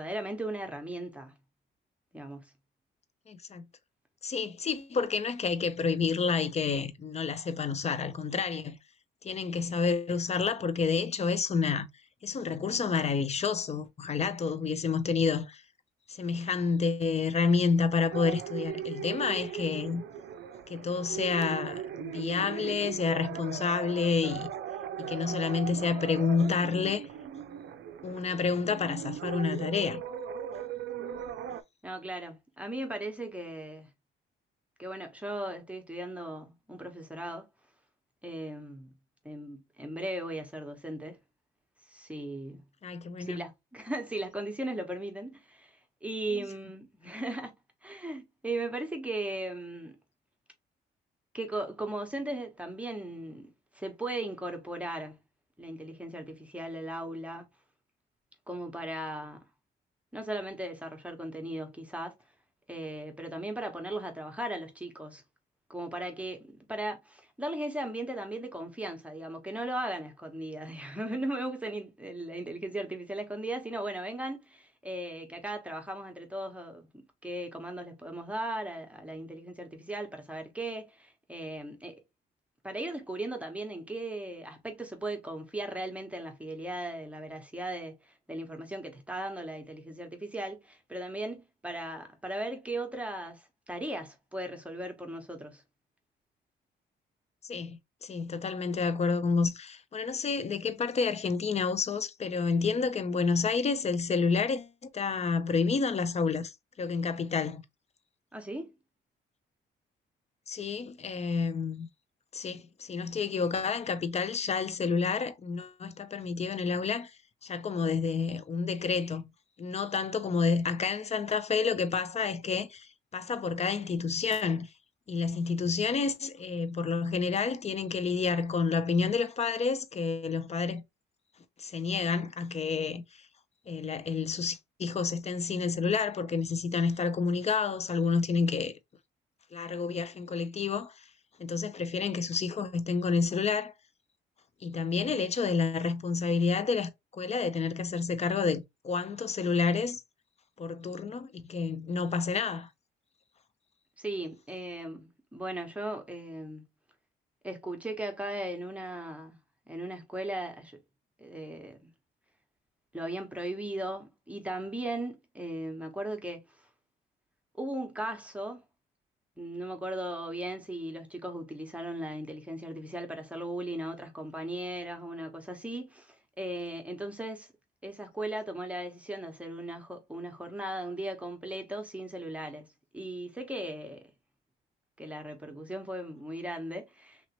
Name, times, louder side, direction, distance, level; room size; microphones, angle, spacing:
voice 1, 0.0-1.3 2.1-2.4 31.8-33.9 34.8-37.4 38.2-38.9 39.2-41.2 41.9-42.6 43.2-45.7 46.0-47.5 47.8-50.0 51.3-55.2 55.6-57.4 58.5-59.4 60.1-62.1 62.7-65.2 65.7-82.0 82.6-95.6 108.3-108.7 154.0-156.7 157.4-159.4 159.7-160.8 161.2-161.9 162.9-166.4 167.6-168.6 169.4-177.5 177.8-182.7 182.9-184.1 185.0-187.2, right 1 dB, 5° right, 1.0 m, -37 dB
voice 2, 3.3-3.6 4.2-8.8 9.2-11.9 12.2-15.6 16.1-20.0 20.7-24.5 25.0-27.1 28.0-30.0 42.8-43.4 46.3-46.4 97.4-107.6 110.5-111.9 112.3-117.2 117.4-119.2 119.6-124.7 125.1-130.8 131.6-133.3 133.7-138.7 139.5-141.0 141.4-143.7 144.6-150.0 150.6-152.7, left 5 dB, 35° left, 0.6 m, -29 dB
sound 1, 18.1-31.6, right 9 dB, 65° right, 0.5 m, -38 dB
2.9 x 2.9 x 2.9 m
cardioid pair, 90°, 20 cm